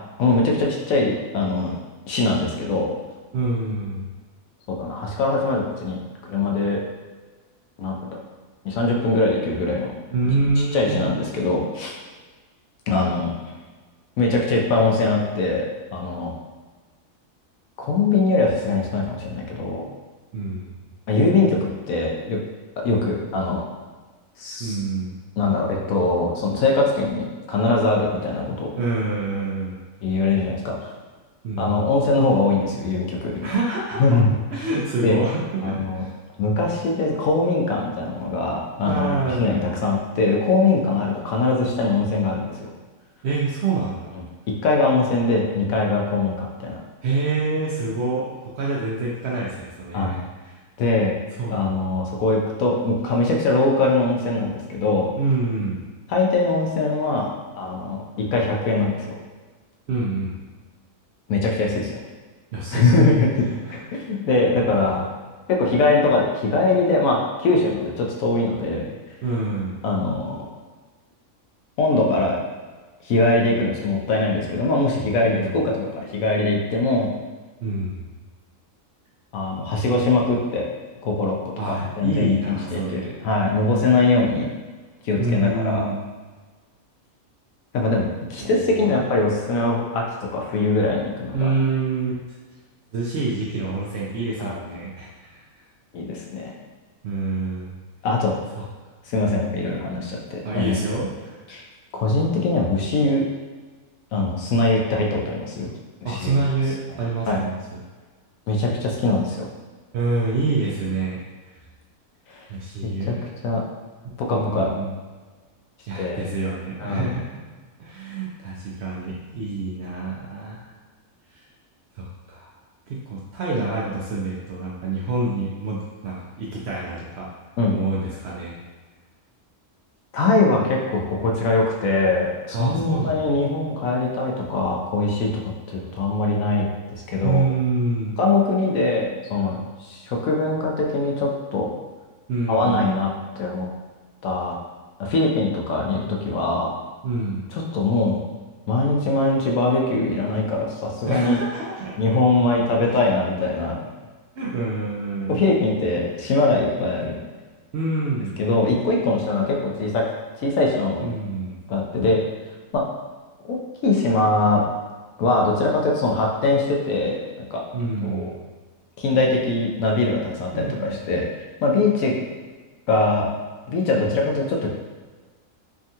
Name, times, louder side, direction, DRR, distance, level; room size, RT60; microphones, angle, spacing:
voice 1, 0.2-1.7 2.1-2.9 4.7-6.8 7.8-8.2 8.6-9.9 10.7-12.0 12.9-13.3 14.2-15.7 15.9-16.3 17.8-19.9 21.1-22.4 22.8-23.6 24.4-24.8 25.4-28.7 30.0-30.9 31.6-33.5 34.0-34.3 35.0-35.2 35.6-36.0 36.4-42.7 44.2-44.3 44.6-46.8 49.9-50.2 50.8-51.2 51.5-55.1 56.1-59.2 61.3-62.0 62.7-63.3 63.9-65.0 65.5-68.9 69.8-70.4 71.8-72.4 73.0-77.1 79.3-80.6 81.0-81.4 81.7-84.5 85.0-85.9 87.7-90.0 90.3-91.5 94.4-94.5 95.9-96.5 98.0-98.3 99.1-100.9 101.5-101.6 101.9-103.2 104.1-105.7 106.0-106.4 107.3-107.4 108.5-109.5 112.3-112.4 112.8-113.2 113.4-113.6 114.2-114.7 116.0-116.2 116.8-117.1 127.6-127.8 130.1-135.4 135.7-136.7 137.1-137.4 138.2-141.7 142.5-143.1 143.4-143.7 144.2-144.5 145.0-146.7 147.5-148.2 148.7-151.4 152.0-153.8 155.3-157.2 158.4-160.0 160.4-161.1 161.7-162.2 162.7-162.8 163.5-164.6 165.2-167.6 168.0-168.3 169.0-172.1 172.9-173.3 173.7-174.7, left 3 dB, 75° left, 0 dB, 1.0 m, -22 dB
voice 2, 3.3-4.1 10.1-11.1 20.3-20.9 24.6-25.2 28.8-29.9 31.4-31.9 33.4-34.2 34.5-36.1 38.8-39.7 43.2-44.1 47.0-50.6 51.4-51.6 55.2-55.8 59.9-60.4 62.5-63.2 63.5-64.2 69.2-69.8 75.2-75.6 77.6-78.1 81.6-83.1 85.2-86.0 88.4-88.5 91.3-92.1 92.9-95.4 97.0-97.8 98.6-98.7 99.3-99.5 100.4-101.6 106.0-107.8 109.9-111.2 112.5-113.3 114.0-114.9 115.9-117.4 117.8-120.7 121.3-121.5 122.0-122.5 122.9-127.3 127.7-128.5 132.5-133.3 137.2-138.2 142.3-143.0 147.0-147.5 151.1-152.2 154.4-155.4 157.7-158.4 161.0-161.6 167.7-168.4 170.5-171.0, right 3 dB, 65° right, -4 dB, 0.7 m, -26 dB
3.5 x 2.2 x 2.7 m, 1.4 s
omnidirectional pair, 1.5 m